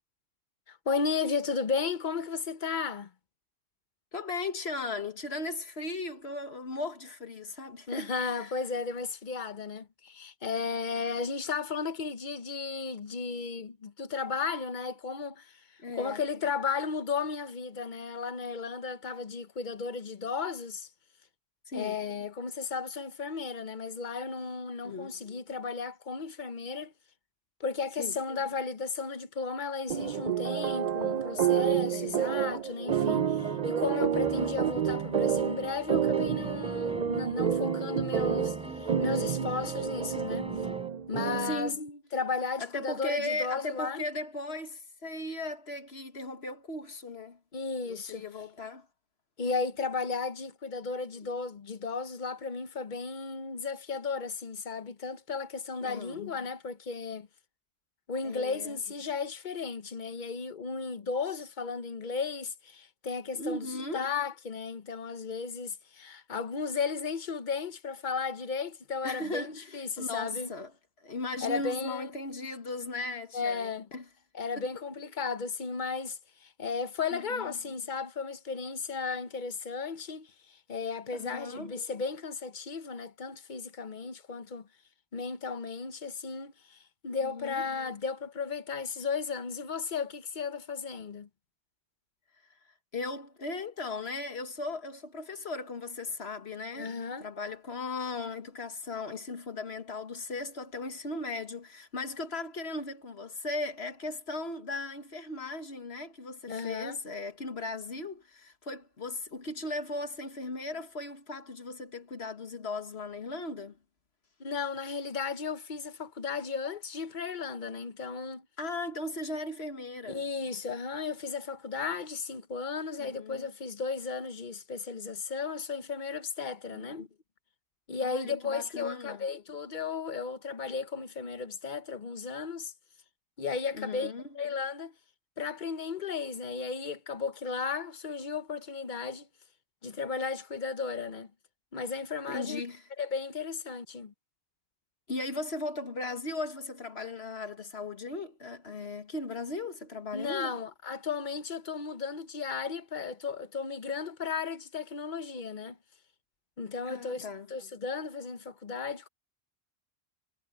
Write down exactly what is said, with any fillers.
Oi, Nívia, tudo bem? Como que você tá? Tô bem, Tiane. Tirando esse frio, que eu eu morro de frio, sabe? Pois é, deu uma esfriada, né? É, a gente estava falando aquele dia de, de- do trabalho, né? E como, como É. aquele trabalho mudou a minha vida, né? Lá na Irlanda eu estava de cuidadora de idosos. Sim. É, como você sabe, eu sou enfermeira, né? Mas lá eu não, não Hum. consegui trabalhar como enfermeira, porque a Sim. questão da validação do diploma, ela exige um tempo, um processo É. exato, né? Enfim. E como eu pretendia voltar para o Brasil em breve, eu acabei não, não, não focando meus, meus esforços nisso, né? Mas Sim. trabalhar de Até porque, cuidadora de até idosos lá, porque depois você ia ter que interromper o curso, né? Você isso. ia voltar. E aí trabalhar de cuidadora de ido- de idosos lá para mim foi bem desafiador, assim, sabe? Tanto pela questão da língua, Aham. né? Porque o inglês em É. si já é diferente, né? E aí, um idoso falando inglês tem a questão do Uhum. sotaque, né? Então, às vezes, alguns deles nem tinham o dente para falar direito, então era bem difícil, sabe? Nossa, Era imagina os mal bem, entendidos, né, Tiane? era bem complicado, assim, mas é, foi legal, Uhum. assim, sabe? Foi uma experiência interessante, é, apesar de Aham. ser bem cansativo, né? Tanto fisicamente quanto mentalmente, assim, deu Uhum. para deu para aproveitar esses dois anos. E você, o que que você anda fazendo? Eu, é, então, né? Eu sou, eu sou professora, como você sabe, né? Aham, Trabalho com educação, ensino fundamental do sexto até o ensino médio. Mas o que eu estava querendo ver com você é a questão da enfermagem, né? Que você aham. fez, é, aqui no Brasil. Foi você- o que te levou a ser enfermeira foi o fato de você ter cuidado dos idosos lá na Irlanda? Não, na realidade eu fiz a faculdade antes de ir para Irlanda, né? Então, Ah, então você já era enfermeira. isso, aham, eu fiz a faculdade, cinco anos, aí depois eu Uhum. fiz dois anos de especialização, eu sou enfermeira obstetra, né? E aí Olha que depois que eu bacana. acabei tudo, eu, eu trabalhei como enfermeira obstetra alguns anos, e aí acabei indo Uhum. para Irlanda para aprender inglês, né? E aí acabou que lá surgiu a oportunidade de trabalhar de cuidadora, né? Mas a enfermagem Entendi. é bem interessante. E aí você voltou para o Brasil, hoje você trabalha na área da saúde aí, é, é, aqui no Brasil? Você trabalha ainda? Não, atualmente eu estou mudando de área, pra- eu tô, eu tô migrando para a área de tecnologia, né? Então eu Ah, tá. estou estudando, fazendo faculdade.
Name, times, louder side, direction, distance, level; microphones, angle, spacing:
voice 1, 0.7-3.1 7.9-15.7 15.9-20.9 21.7-26.9 27.6-40.5 41.1-44.1 47.5-48.3 49.4-57.3 58.1-70.5 71.4-72.1 73.3-73.9 74.3-84.7 85.1-91.3 96.7-97.3 106.5-107.0 114.4-118.4 120.1-127.1 127.9-132.7 133.4-134.9 135.4-139.3 139.8-141.3 141.7-142.6 143.0-144.1 150.1-155.8 156.6-159.1, left 5 dB, 45° left, 1.1 m, -34 dB
voice 2, 4.1-8.5 15.8-16.2 21.7-22.0 24.8-25.2 28.0-28.1 31.9-32.4 34.3-34.6 41.4-41.8 42.6-47.4 47.9-48.9 51.2-51.3 55.8-56.2 58.2-58.8 63.3-64.1 69.0-70.7 71.0-74.0 74.5-74.7 77.1-77.6 81.1-81.7 87.2-87.6 92.9-96.9 97.2-113.8 118.6-120.3 123.0-123.5 126.7-127.1 128.0-129.3 133.7-134.2 142.3-142.8 145.1-150.6 156.8-157.5, left 2 dB, 70° left, 2.0 m, -37 dB
sound 1, 29.9-41.7, right 8 dB, 50° right, 0.6 m, -29 dB
sound 2, 32.9-40.9, equal, 5° right, 4.6 m, -43 dB
omnidirectional pair, 1.1 m